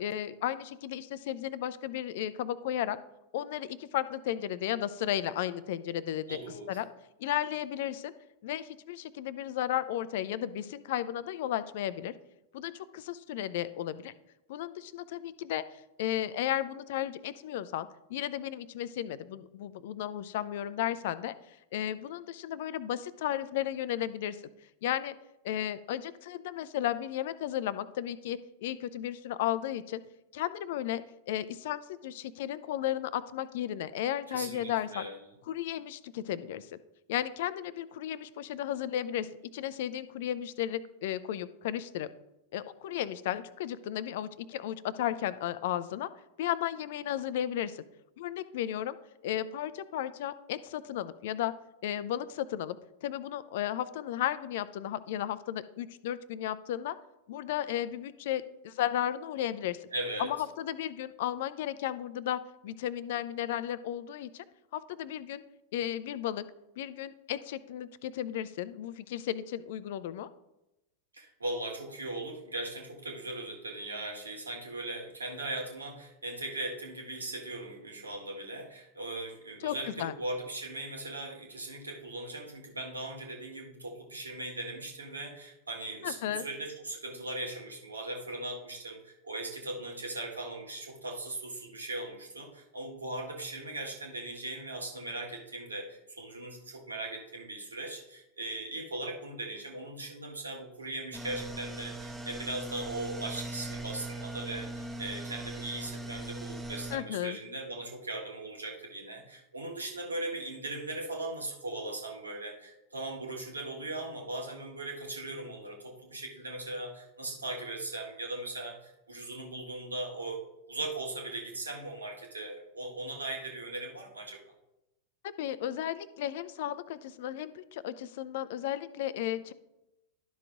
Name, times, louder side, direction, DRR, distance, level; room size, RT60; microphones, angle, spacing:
voice 1, 0.0-3.0 3.3-6.4 6.7-6.9 7.2-8.1 8.4-12.1 12.5-14.1 14.5-15.6 16.0-21.3 21.7-24.4 24.8-25.1 25.4-30.0 30.3-35.1 35.5-36.7 37.1-42.1 42.5-46.1 46.4-47.8 48.2-49.0 49.2-51.5 51.8-52.8 53.0-57.0 57.3-59.9 60.2-64.4 64.7-65.4 65.7-66.4 66.8-70.3 79.6-80.1 86.0-86.4 106.9-107.4 125.2-129.5, left 11 dB, 55° left, 15 dB, 0.4 m, -34 dB
voice 2, 6.3-6.7 34.3-35.2 59.9-60.3 71.1-120.4 120.7-124.4, right 2 dB, 75° right, 0 dB, 1.5 m, -39 dB
sound 1, 101.1-107.0, right 1 dB, 10° right, 1.0 m, -40 dB
12.0 x 6.0 x 2.5 m, 0.91 s
figure-of-eight pair, 90°, 0 cm